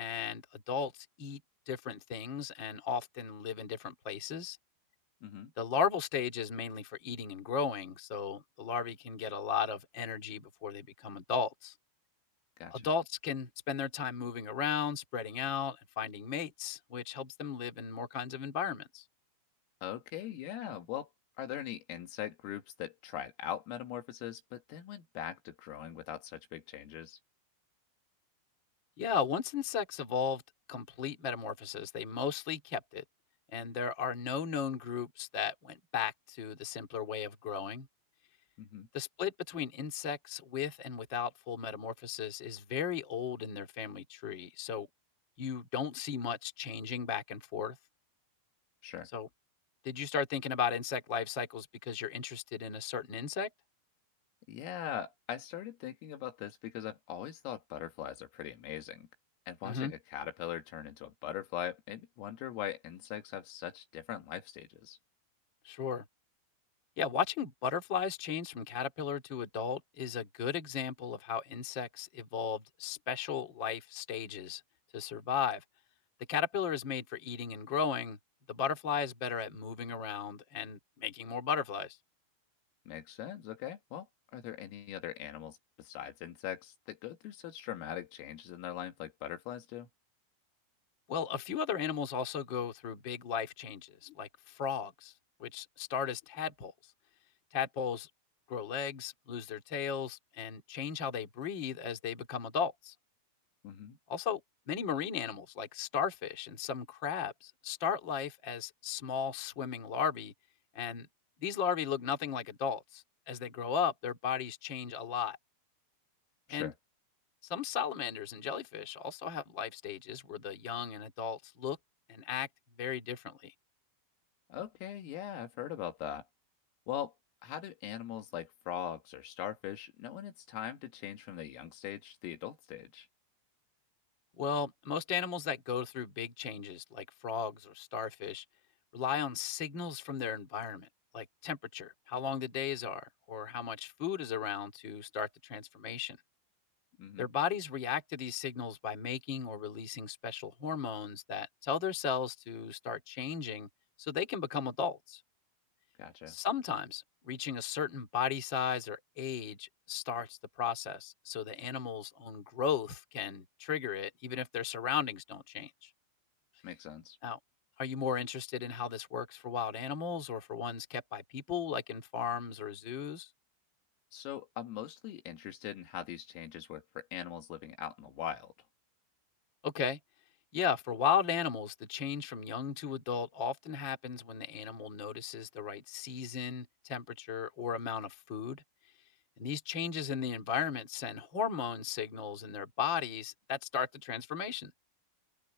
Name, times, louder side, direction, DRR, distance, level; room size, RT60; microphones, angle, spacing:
voice 1, 0.0-1.4 1.7-4.6 5.6-11.7 12.7-19.0 29.0-30.4 30.7-33.0 33.5-37.9 38.9-44.9 45.4-47.8 49.1-49.3 49.8-53.5 59.6-59.9 65.6-66.0 67.0-74.6 74.9-75.6 76.3-78.2 78.5-82.0 91.1-95.1 95.4-96.7 97.5-98.1 98.5-102.9 104.1-104.4 104.7-110.3 110.7-111.1 111.4-115.4 116.5-116.7 117.5-121.8 122.1-122.5 122.8-123.5 134.4-138.4 138.9-140.9 141.1-146.2 147.2-153.7 154.0-155.2 156.3-165.9 167.2-167.4 167.8-173.3 179.6-180.0 180.5-188.6 189.4-194.7, left 7 dB, 40° left, 1.6 m, -36 dB
voice 2, 5.2-5.5 12.6-12.7 19.8-21.1 21.4-27.2 38.6-38.9 48.8-49.1 54.5-59.1 59.5-65.0 82.9-84.1 84.3-89.9 103.6-104.0 116.5-116.7 124.5-126.3 126.9-127.1 127.4-133.1 147.0-147.3 156.0-156.4 166.6-167.2 174.1-178.5, left 11 dB, 80° left, 4.7 m, -41 dB
open air
omnidirectional pair, 5.9 m